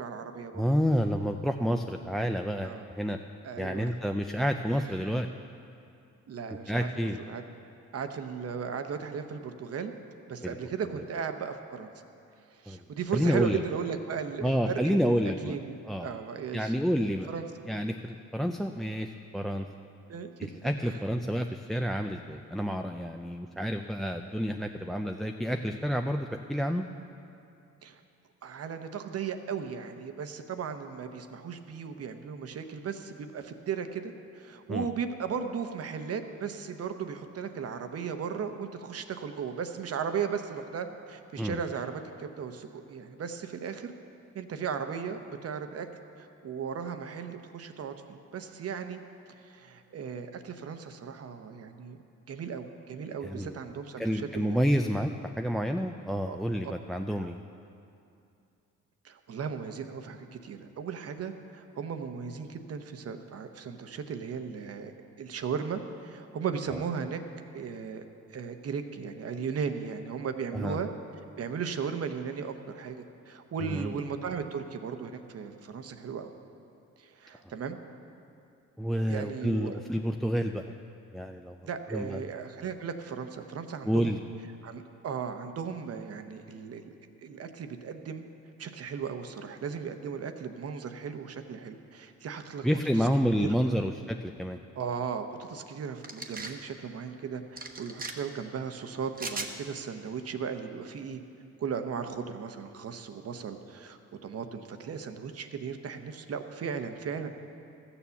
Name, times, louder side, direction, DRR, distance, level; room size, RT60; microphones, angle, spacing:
voice 1, 0.0-0.6 2.6-2.8 3.4-3.9 4.8-5.1 6.3-7.4 7.9-9.9 10.3-11.9 12.5-16.7 17.3-17.5 20.1-20.5 27.8-28.0 28.4-43.9 44.3-45.9 46.2-49.0 49.4-52.0 52.3-54.6 56.2-56.4 56.6-56.7 57.2-57.3 59.0-64.9 65.2-67.2 67.5-68.0 68.3-70.9 71.4-76.3 77.0-77.8 79.1-79.8 81.6-84.2 84.6-86.9 87.2-88.2 88.6-92.7 93.0-93.1 93.4-93.5 94.8-101.2 101.6-107.3, right 6 dB, 50° right, 7 dB, 0.9 m, -36 dB
voice 2, 0.5-3.2 3.6-5.3 6.5-7.2 10.4-10.6 12.7-12.8 13.1-13.6 14.4-15.6 15.9-16.1 16.5-17.3 17.7-19.7 20.6-26.8 34.7-34.9 41.4-41.6 53.2-53.5 54.0-55.1 55.4-57.4 70.5-70.8 73.6-74.0 78.8-80.6 81.1-81.6 81.9-82.2 83.9-84.2 92.6-94.6, equal, ahead, 5 dB, 0.3 m, -29 dB
sound 1, 96.0-96.6 97.6-98.1 99.1-99.5, right 3 dB, 30° right, 1.1 m, -37 dB
14.0 x 7.0 x 7.0 m, 2.6 s
cardioid pair, 90°, 30 cm